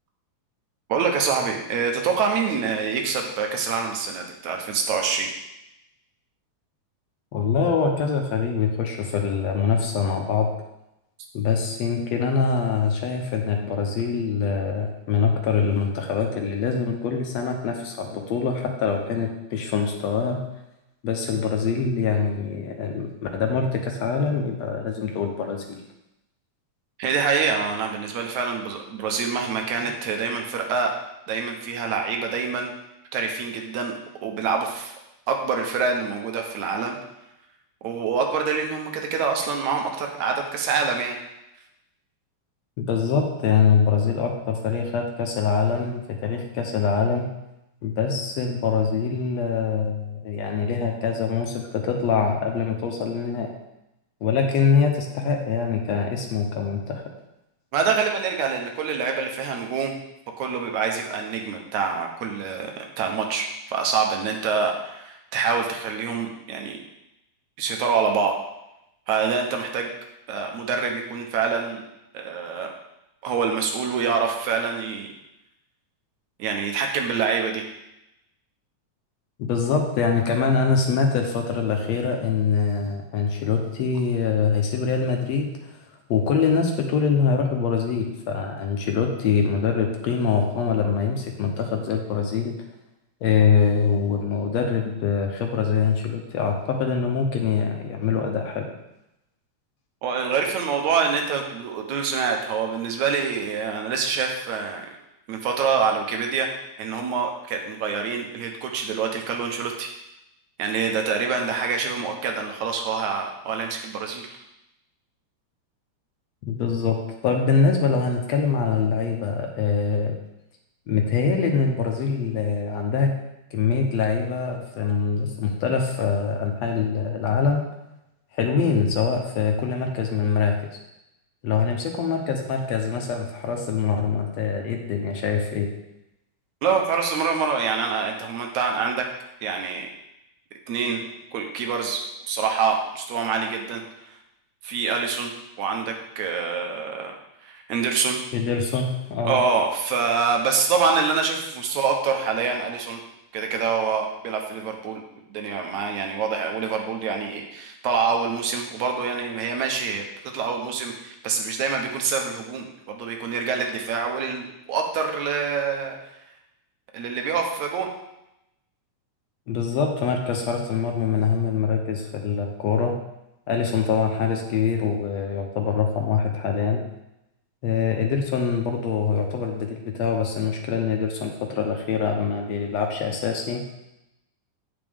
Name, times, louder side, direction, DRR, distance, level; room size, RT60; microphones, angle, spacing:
voice 1, 0.9-5.3 27.0-30.9 31.3-32.7 33.1-34.9 35.3-37.0 37.8-41.2 57.7-60.0 60.4-66.8 67.6-68.4 69.1-69.9 70.3-71.8 72.1-72.7 73.2-75.1 76.4-77.7 100.0-104.9 105.3-106.5 106.8-109.9 110.6-114.4 136.6-139.1 139.4-139.9 140.7-141.0 141.3-144.2 144.6-145.3 145.6-147.1 147.4-148.2 149.2-153.0 153.3-155.0 155.3-160.0 160.3-166.0 166.9-167.9, right 5 dB, 80° right, 3 dB, 2.3 m, -26 dB
voice 2, 7.3-10.5 11.3-20.4 21.0-25.8 42.8-47.3 47.8-53.5 54.2-57.1 79.4-85.8 86.1-92.5 93.2-98.7 116.5-120.2 120.9-123.1 123.5-127.6 128.3-130.6 131.4-135.7 148.3-149.4 169.5-173.0 173.5-176.8 177.6-183.6, left 6 dB, 70° left, 3 dB, 1.9 m, -24 dB
8.8 x 7.3 x 3.6 m, 0.88 s
omnidirectional pair, 3.4 m